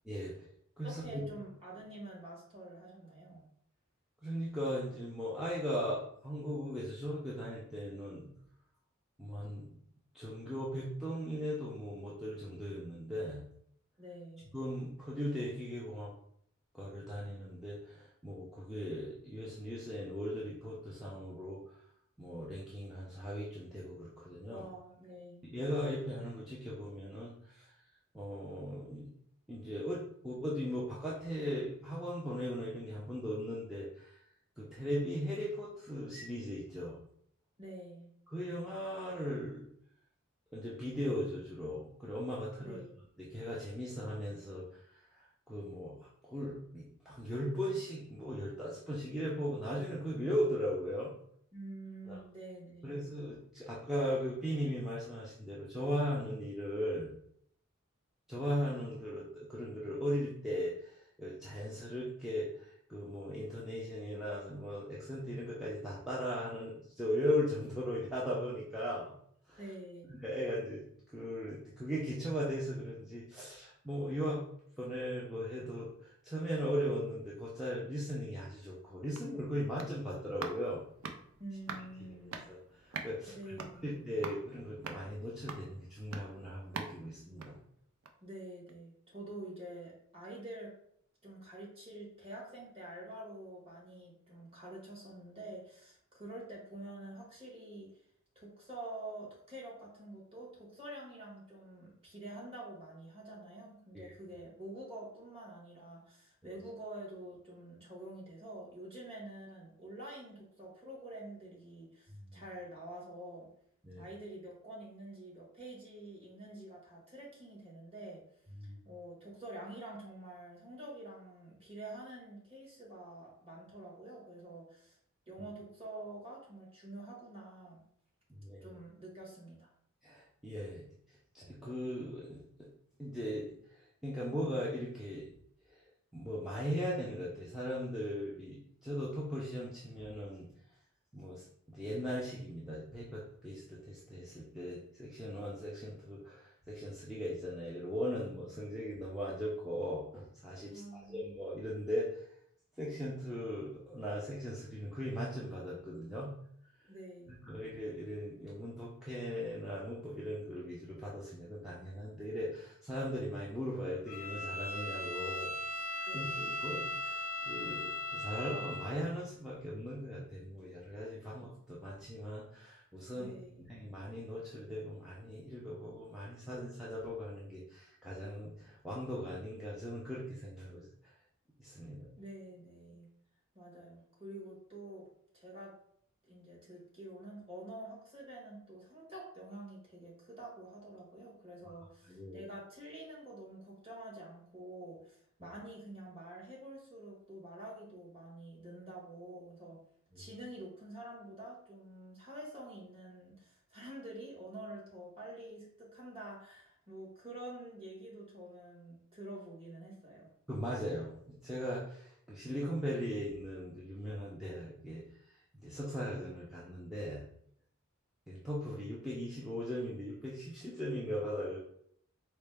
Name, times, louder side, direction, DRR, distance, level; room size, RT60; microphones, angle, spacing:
voice 1, 0.0-0.5 0.8-1.3 4.2-8.3 9.2-9.8 10.1-13.4 14.5-16.1 16.7-21.6 22.2-24.6 25.4-27.7 28.1-29.1 29.5-34.2 34.6-37.0 38.3-39.7 40.5-42.8 43.2-44.7 44.9-51.1 52.1-52.2 52.8-57.1 58.3-69.1 69.5-69.6 70.1-74.5 74.8-80.8 82.2-83.5 83.8-87.6 103.9-104.1 112.3-112.4 113.8-114.1 118.6-118.8 128.3-128.6 130.0-130.9 131.3-132.7 133.0-135.3 136.1-140.5 141.1-152.3 152.8-156.3 157.3-165.5 166.0-180.9 181.6-182.1 192.1-192.5 200.1-200.2 210.5-215.0 215.5-217.2 218.3-221.6, equal, ahead, -7 dB, 0.5 m, -38 dB
voice 2, 0.8-3.4 14.0-14.4 24.5-25.5 37.6-38.1 42.6-42.9 51.5-53.0 69.6-70.1 81.4-82.4 83.3-84.0 88.2-90.7 91.2-97.9 98.3-113.5 113.9-118.2 118.6-125.0 125.3-127.8 128.6-129.7 150.7-151.4 156.9-157.4 166.1-166.5 173.1-173.6 182.2-183.1 183.5-185.1 185.3-185.7 186.2-199.8 200.1-210.3, right 1 dB, 30° right, -4 dB, 1.4 m, -48 dB
sound 1, 78.8-88.3 88.7-88.8, right 5 dB, 85° right, 0.5 m, -47 dB
Bowed string instrument, 164.1-169.0, left 1 dB, 80° left, 0.5 m, -38 dB
4.1 x 2.2 x 3.4 m, 0.66 s
head